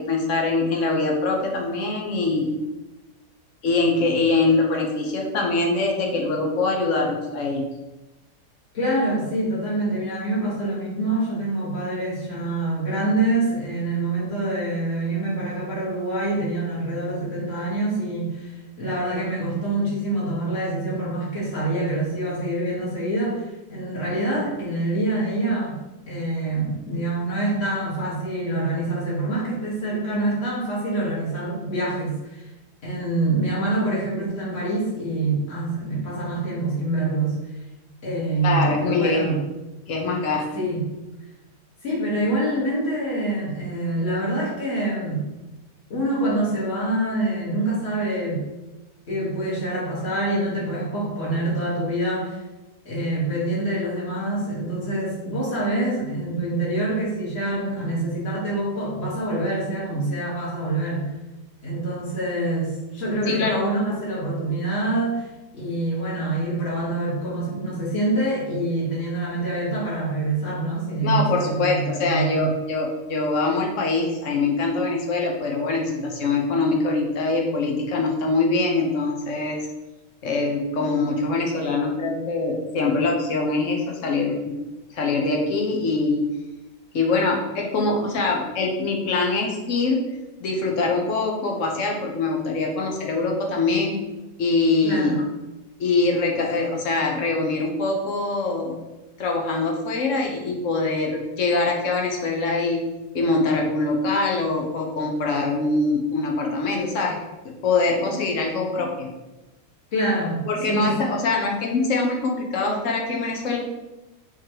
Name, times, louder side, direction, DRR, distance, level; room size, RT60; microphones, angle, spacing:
voice 1, 0.0-2.5 3.6-7.7 38.4-39.4 39.9-40.5 63.3-63.6 71.0-79.6 80.2-84.4 84.9-86.3 86.9-90.1 90.4-94.0 94.4-95.2 95.8-98.8 99.2-102.8 103.1-107.2 107.4-109.1 110.5-113.6, left 3 dB, 60° left, 1 dB, 0.9 m, -23 dB
voice 2, 8.7-25.8 26.1-32.5 32.8-37.4 38.0-39.4 40.5-40.8 41.8-45.3 45.9-48.4 49.1-52.4 52.8-61.1 61.6-72.5 94.8-95.2 109.9-111.0, right 2 dB, 40° left, -6 dB, 1.6 m, -26 dB
3.7 x 3.1 x 4.5 m, 1.0 s
omnidirectional pair, 1.7 m